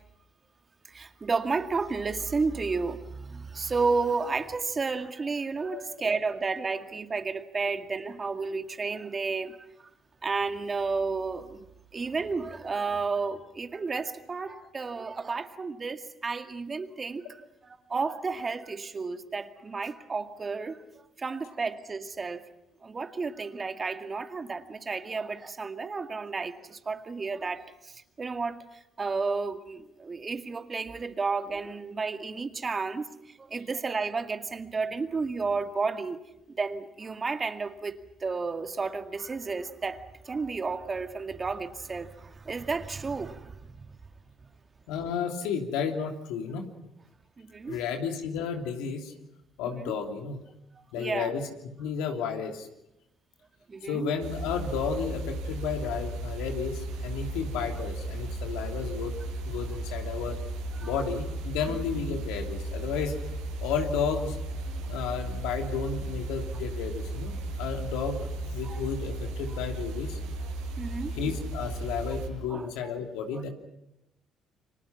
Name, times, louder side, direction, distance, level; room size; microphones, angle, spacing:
voice 1, 0.9-9.6 10.2-11.6 11.9-17.2 17.7-20.8 21.2-22.4 22.8-28.6 29.0-33.1 33.4-36.2 36.5-43.9 47.4-47.8 49.8-49.9 50.9-51.3 53.7-54.1 60.7-60.9 61.7-61.8 64.7-64.8 68.7-68.8 70.8-71.1 72.5-72.7, right 4 dB, 35° right, 2.1 m, -32 dB
voice 2, 44.9-46.7 47.7-49.1 49.6-50.4 50.9-51.5 51.8-52.7 53.8-59.1 59.4-60.4 60.8-63.2 63.6-64.4 64.9-70.2 71.1-73.5, left 6 dB, 80° left, 2.9 m, -32 dB
sound 1, 54.2-72.3, right 2 dB, 85° right, 7.4 m, -35 dB
29.5 x 24.5 x 6.0 m
hypercardioid pair, 60°, 0 cm